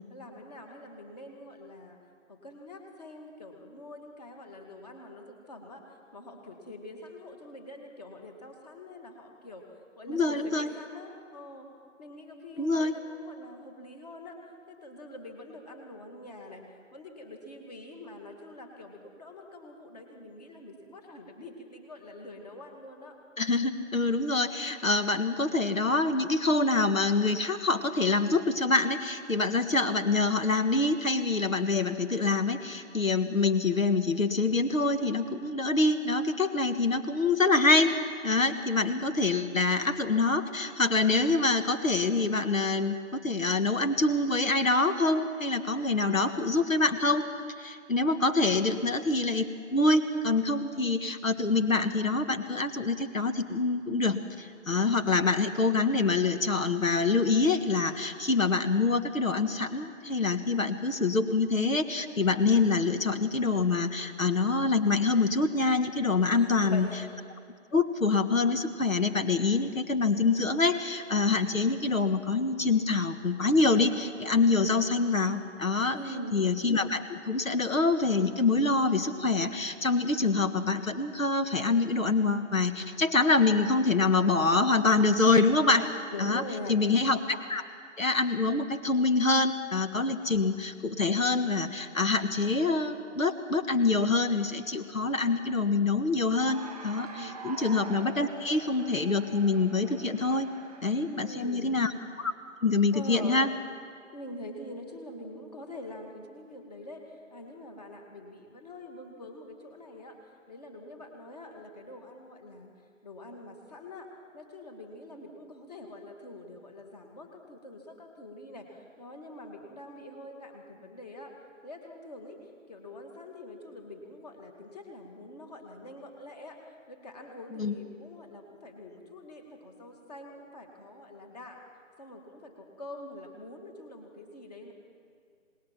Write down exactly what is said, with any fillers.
Làm cái nào hay là mình nên, gọi là, ờ, cân nhắc xem, kiểu, mua những cái, gọi là, đồ ăn mà nó thực phẩm á, mà họ, kiểu, chế biến sẵn hộ cho mình á, như kiểu họ liệt rau sẵn hay là họ, kiểu, gọi Đúng là, rồi, đúng chuẩn bị rồi. sẵn á. Ờ, mình nghĩ có khi Đúng như thế rồi. nó cũng, gọi là, hợp lý hơn á. Thế tự dưng là mình vẫn được ăn đồ ăn nhà này, vẫn tiết kiệm được chi phí, mà nói chung là, kiểu, mình cũng đỡ mất công cái vụ đấy thì mình nghĩ là mình sẽ bớt hẳn được đi cái tính, gọi là, lười nấu ăn luôn á. Ừ, đúng rồi. Ờ, bạn cũng có thể đó, những cái khâu nào mà người khác họ có thể làm giúp được cho bạn ấy, thì bạn ra chợ bạn nhờ họ làm đi, thay vì là bạn về bạn phải tự làm ấy. Thì, ờ, mình chỉ về mình chỉ việc chế biến thôi thì nó cũng đỡ đi. Đó, cái cách này thì nó cũng rất là hay. Đấy, thì bạn cũng có thể là áp dụng nó. Hoặc là nếu như mà có thể thì bạn, ờ, có thể, ờ, nấu ăn chung với ai đó không? Hay là có người nào đó phụ giúp với bạn không? Nếu mà có thể được nữa thì lại vui, còn không thì, ờ, tự mình bạn thì đó, bạn cứ áp dụng cái cách đó thì cũng cũng được. Đó, hoặc là bạn hãy cố gắng để mà lựa chọn và lưu ý ấy là khi mà bạn mua các cái đồ ăn sẵn, hay là khi bạn cứ sử dụng như thế ấy, thì bạn nên là lựa chọn những cái đồ mà, à, nó lành mạnh hơn một chút nha, những cái đồ mà an toàn, Vậy hả? ờ, một chút, phù hợp hơn với sức khỏe này. Bạn để ý những cái cân bằng dinh dưỡng ấy, ờ, hạn chế những cái đồ mà có chiên xào, ừm, quá nhiều đi, để ăn nhiều rau xanh vào. Đó, thì, Ừm. ờ, khi mà bạn cũng sẽ đỡ về những cái mối lo về sức khỏe trong những cái trường hợp mà bạn vẫn kh phải ăn những cái đồ ăn ngoài. Chắc chắn là mình không thể nào mà bỏ hoàn toàn được rồi, đúng không bạn? Đúng Đó, rồi thì mình hãy ạ. học cách là sẽ ăn uống một cách thông minh hơn, à, có lịch trình cụ thể hơn và, à, hạn chế, ơ, bớt bớt ăn nhiều hơn thì mình sẽ chịu khó là ăn những cái đồ mình nấu nhiều hơn. Đó, những trường hợp nào bất đắc dĩ không thể được thì mình mới thực hiện thôi. Đấy, bạn xem như thế Ừm. nào? Phù hợp với mình rồi mình thực hiện Ờ. ha. Mình thấy thì nói chung là mình cũng có thể làm được những cái việc đấy đấy. À, nhưng mà bạn ạ, mình bị vẫn hơi vướng vướng một cái chỗ này á. Đấy là đúng như bạn nói á, là cái đồ ăn, gọi là, đồ ăn mà sẵn á, nói chung là mình nghĩ là mình cũng có thể, gọi là, thử để, gọi là, giảm bớt các thứ tần suất các thứ đi này. Đó, nhưng mà mình cũng đang bị hơi ngại một cái vấn đề á. Đấy là thông thường ấy, kiểu, đồ ăn sẵn thì nói chung là mình cũng, gọi là, tính chất là muốn nó, gọi là, nhanh gọn lẹ á. Với cả ăn uống Ừm. thì cũng, gọi là, cũng phải đủ một chút đi, cũng phải có rau xanh, cũng phải có, gọi là, đạm, xong rồi cũng phải có cơm hoặc là bún, nói chung là một cái gì đấy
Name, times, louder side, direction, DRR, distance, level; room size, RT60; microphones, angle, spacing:
voice 1, 0.1-2.0 2.3-9.6 10.0-11.7 12.0-14.4 14.7-16.6 16.9-23.2 48.3-48.7 66.3-67.1 75.9-76.4 86.1-86.8 97.2-97.4 101.0-101.8 102.9-103.6 104.1-112.7 113.0-121.3 121.6-126.6 126.9-131.6 132.0-134.7, left 1 dB, 30° left, 3 dB, 2.2 m, -44 dB
voice 2, 10.1-10.7 12.6-12.9 23.4-37.9 38.2-47.3 47.6-49.4 49.7-66.9 67.7-76.0 76.3-85.9 86.2-86.4 86.7-87.6 88.0-97.1 97.4-100.5 100.8-101.9 102.2-102.3 102.6-103.5 127.6-127.7, left 3 dB, 80° left, 9 dB, 1.6 m, -26 dB
Cheering / Applause, 96.3-101.4, right 4 dB, 10° right, 1.4 m, -45 dB
26.5 x 20.0 x 6.0 m, 2.2 s
figure-of-eight pair, 155°, 40 cm